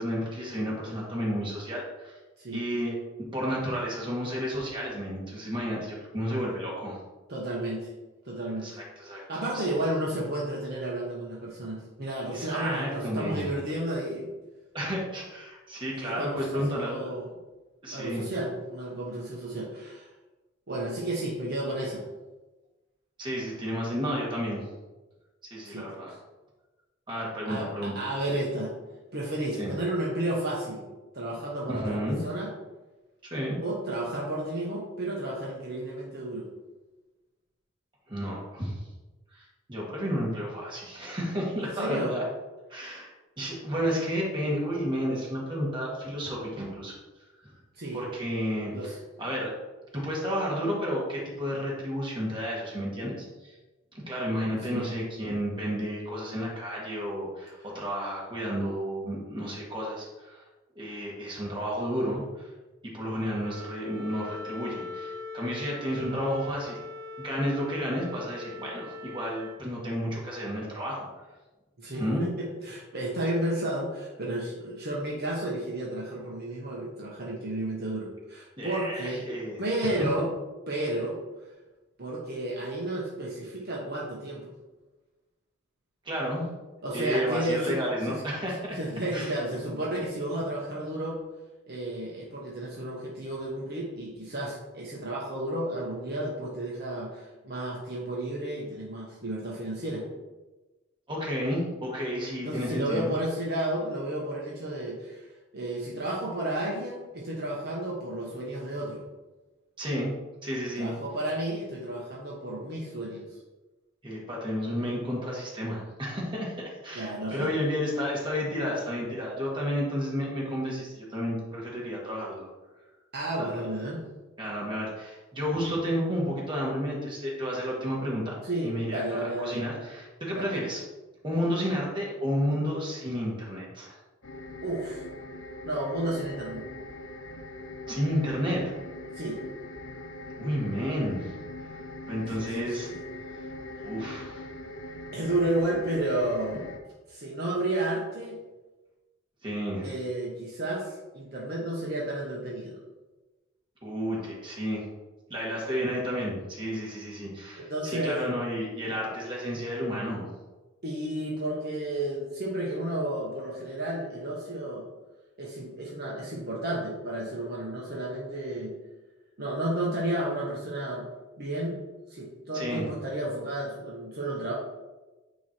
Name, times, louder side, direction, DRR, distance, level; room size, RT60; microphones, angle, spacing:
voice 1, 0.0-2.1 2.5-2.9 3.3-7.0 8.6-9.8 12.3-13.5 14.7-17.1 17.8-18.2 23.2-24.6 25.5-26.1 27.1-27.9 29.6-29.7 31.7-32.2 33.3-33.6 38.1-38.8 39.3-39.4 39.7-42.2 42.7-43.1 43.4-47.0 47.4-47.5 47.9-48.7 49.2-49.5 49.9-53.5 54.1-60.4 60.7-62.5 62.9-66.8 67.2-71.1 71.9-72.2 78.6-80.0 86.0-86.5 86.9-88.8 89.1-89.3 101.1-103.1 109.8-110.1 110.4-110.9 114.0-116.5 116.8-122.5 123.4-123.7 124.4-128.4 128.6-130.8 131.2-133.9 137.9-138.6 140.4-141.3 142.0-142.9 143.8-144.5 149.4-149.9 153.8-154.8 155.3-160.3 172.5-172.9, equal, 25° right, -4 dB, 1.8 m, -31 dB
voice 2, 7.3-7.9 8.2-8.7 9.1-14.3 15.9-17.3 17.9-20.1 20.7-22.0 25.7-25.9 27.4-27.7 27.9-28.7 29.1-30.8 31.1-32.5 33.6-36.4 41.6-42.1 47.8-48.0 48.7-49.0 54.7-54.9 57.6-57.7 71.8-79.2 79.6-80.3 80.7-81.2 82.0-84.5 86.8-87.8 88.1-88.2 88.8-91.2 91.7-100.0 102.4-105.3 105.5-109.0 110.7-113.2 116.9-117.5 123.1-124.0 128.4-129.6 130.3-130.5 134.6-135.0 135.6-136.6 139.1-139.4 142.4-142.7 145.1-146.6 147.1-148.4 149.8-152.8 157.6-158.2 160.8-164.8 165.4-168.8 169.4-171.1 171.4-171.7 172.1-174.5, right 1 dB, 55° right, -4 dB, 1.2 m, -32 dB
Wind instrument woodwind instrument, 63.3-69.6, left 3 dB, 80° right, 0.8 m, -41 dB
sound 1, 134.2-146.8, left 1 dB, 80° left, 0.8 m, -42 dB
9.2 x 3.2 x 4.4 m, 1.1 s
head